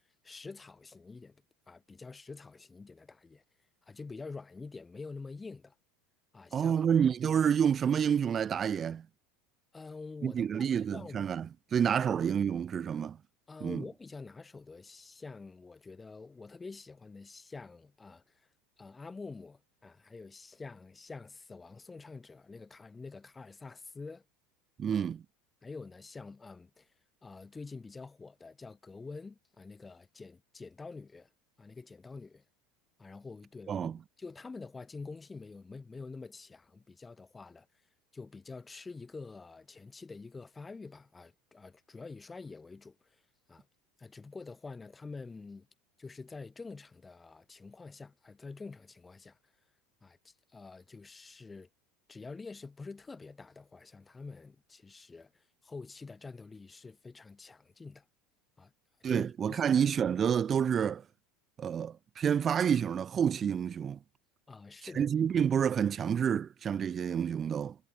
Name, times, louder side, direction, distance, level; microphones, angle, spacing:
voice 1, 0.2-3.4 3.8-5.7 6.3-6.7 9.7-11.3 13.5-18.5 18.8-24.2 24.9-25.0 25.6-26.9 27.2-31.3 31.6-32.4 33.0-33.9 34.2-37.7 38.1-43.2 43.5-43.7 44.0-45.7 46.0-49.4 50.0-51.7 52.1-58.0 58.6-58.7 59.1-59.6 64.5-65.0, left 4 dB, 20° left, 4.4 m, -47 dB
voice 2, 6.5-9.1 10.2-13.2 13.6-13.8 24.8-25.2 33.7-34.0 59.0-61.0 61.6-64.0 65.0-67.8, right 8 dB, 35° right, 0.4 m, -29 dB
hypercardioid pair, 95°, 0 cm